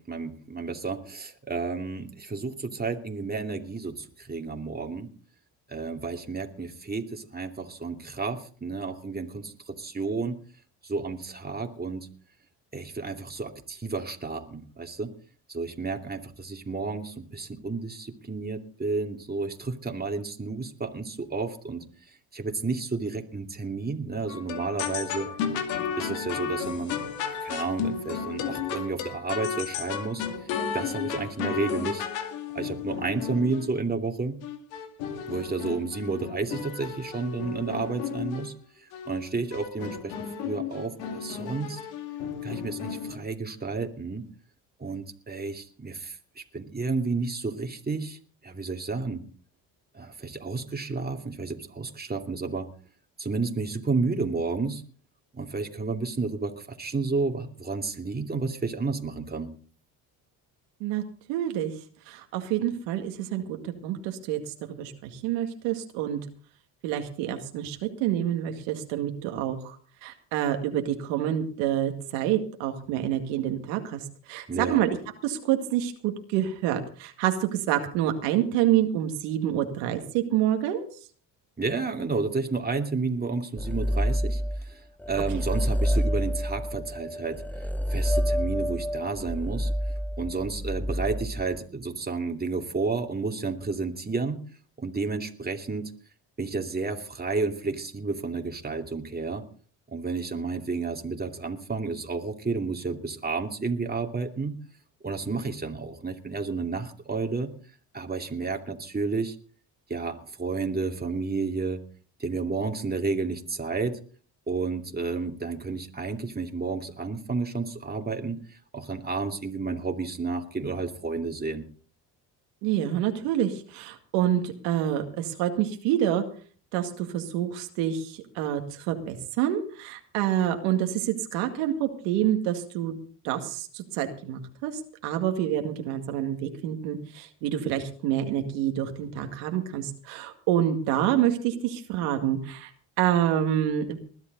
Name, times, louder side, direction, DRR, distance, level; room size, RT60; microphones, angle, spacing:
voice 1, 0.0-5.1 5.7-10.4 10.8-12.1 12.7-15.1 15.5-25.5 26.0-27.0 27.2-32.1 32.5-34.4 35.2-40.1 40.4-41.8 42.4-44.3 44.8-49.2 49.9-52.7 53.2-54.8 55.3-59.5 74.5-74.8 81.6-94.4 94.8-95.9 96.4-99.4 99.9-104.6 105.0-107.5 107.9-109.4 109.9-111.8 112.2-114.0 114.5-121.7, right 4 dB, 20° right, 4 dB, 2.6 m, -31 dB
sound 1, 24.3-33.7 34.4-38.5 38.9-39.2 39.5-43.2, left 7 dB, 85° left, 2.5 m, -33 dB
voice 2, 61.3-61.7 62.1-63.6 63.8-64.4 64.7-66.2 66.8-69.8 70.0-74.0 74.3-74.9 75.2-80.9 122.6-126.2 126.7-133.0 133.2-134.7 135.0-142.7 143.0-144.0, right 11 dB, 90° right, 5 dB, 2.2 m, -27 dB
sound 2, 83.6-84.7 85.0-91.6, equal, 5° left, 0.6 m, -28 dB
20.5 x 12.0 x 4.0 m, 0.42 s
supercardioid pair, 75°, 44 cm